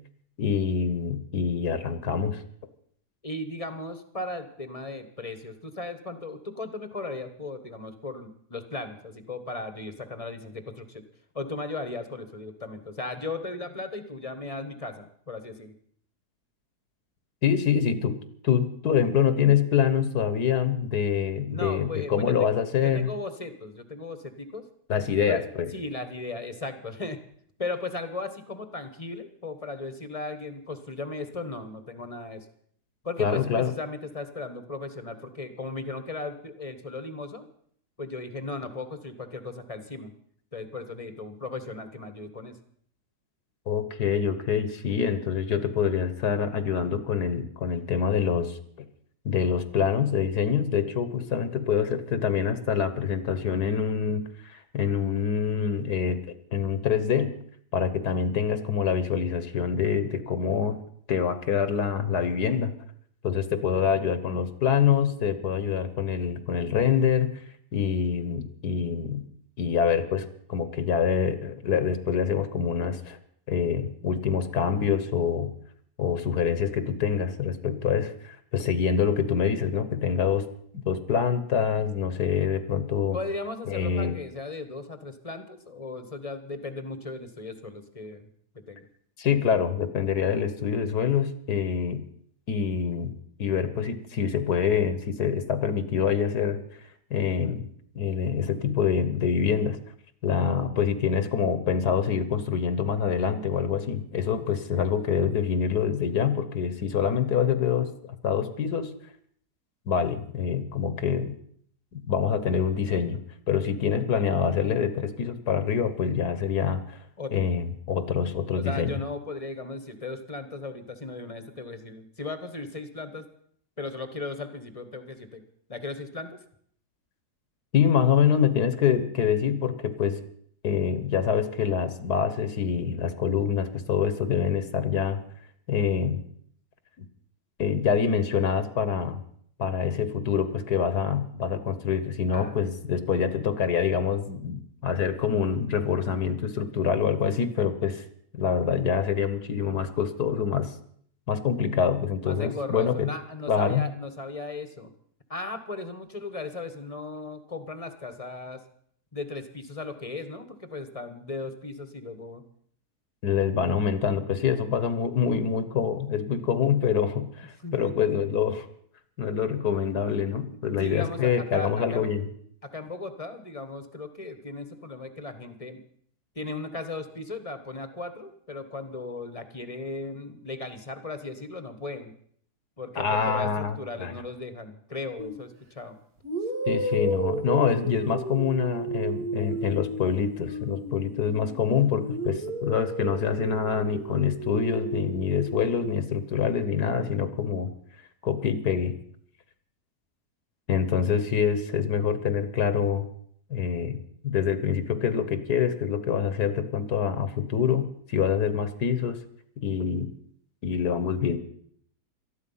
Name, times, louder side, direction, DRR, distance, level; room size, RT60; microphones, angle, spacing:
voice 1, 0.4-2.4 17.4-18.2 18.4-23.1 24.9-25.7 33.2-33.7 43.7-48.6 49.2-56.2 56.5-57.3 57.7-60.8 61.1-62.7 63.2-67.4 67.7-69.2 69.6-73.2 73.5-75.5 76.0-80.5 80.8-83.2 83.7-84.2 89.2-92.0 92.5-93.1 93.4-96.6 97.1-97.6 97.9-99.8 100.2-108.9 109.9-111.4 111.9-113.2 113.5-117.0 117.3-119.0 127.7-130.2 130.6-135.2 135.7-136.2 137.6-139.2 139.6-148.0 148.3-150.7 151.3-153.1 153.5-153.9 163.2-168.7 169.2-172.2 182.9-184.1 186.7-197.7 198.2-198.9 200.7-203.1 203.5-209.2 209.6-210.1 210.6-211.4, left 7 dB, 75° left, 12 dB, 1.8 m, -25 dB
voice 2, 3.2-11.0 11.3-15.7 21.5-22.5 22.8-24.7 25.3-27.2 27.6-32.5 33.0-37.5 38.0-40.1 40.5-42.6 83.1-88.3 88.5-88.9 117.2-117.5 118.6-123.3 123.8-125.4 125.7-126.4 142.3-142.6 152.2-154.9 155.3-158.6 159.1-162.4 167.6-167.9 170.5-172.1 172.6-175.8 176.3-182.1 182.8-186.0, left 3 dB, 25° left, 9 dB, 1.2 m, -36 dB
sound 1, 185.2-185.4 186.2-191.6 192.0-195.9, right 2 dB, 65° right, 2.4 m, -33 dB
18.5 x 13.5 x 5.6 m, 0.62 s
omnidirectional pair, 1.7 m